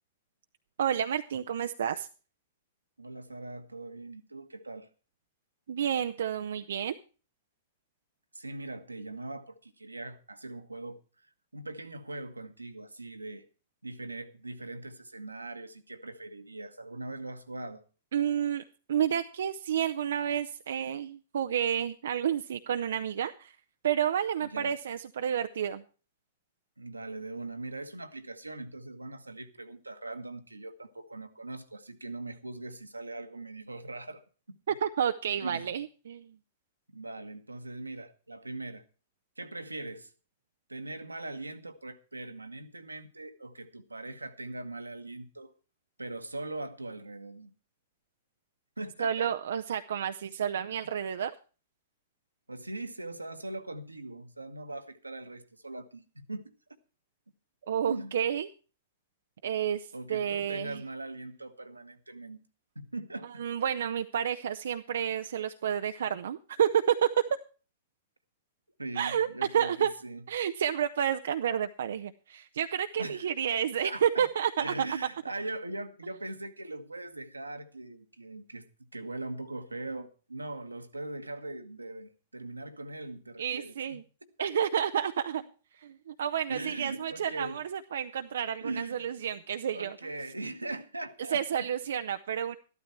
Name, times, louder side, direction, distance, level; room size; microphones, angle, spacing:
voice 1, 0.8-2.1 5.7-6.9 18.1-18.6 18.9-23.5 23.8-25.8 34.8-36.3 49.0-51.3 57.7-58.5 59.4-60.8 63.4-67.2 68.9-69.3 69.5-69.9 70.3-74.9 83.4-84.0 84.4-85.4 86.1-90.0 91.3-92.6, right 9 dB, 65° right, 0.6 m, -30 dB
voice 2, 3.0-4.9 8.3-11.0 11.5-13.4 13.8-17.8 24.4-24.7 26.8-34.2 34.5-34.6 35.4-35.7 36.9-38.8 39.4-40.1 40.7-45.5 46.0-47.5 48.8-49.3 52.5-56.6 57.9-58.1 59.9-62.4 62.7-63.4 68.8-70.2 73.0-73.3 73.8-74.3 74.6-84.0 84.4-84.9 86.5-87.6 88.6-89.1 89.7-91.7, right 2 dB, 90° right, 1.3 m, -40 dB
13.5 x 12.5 x 4.4 m
figure-of-eight pair, 105°, 0 cm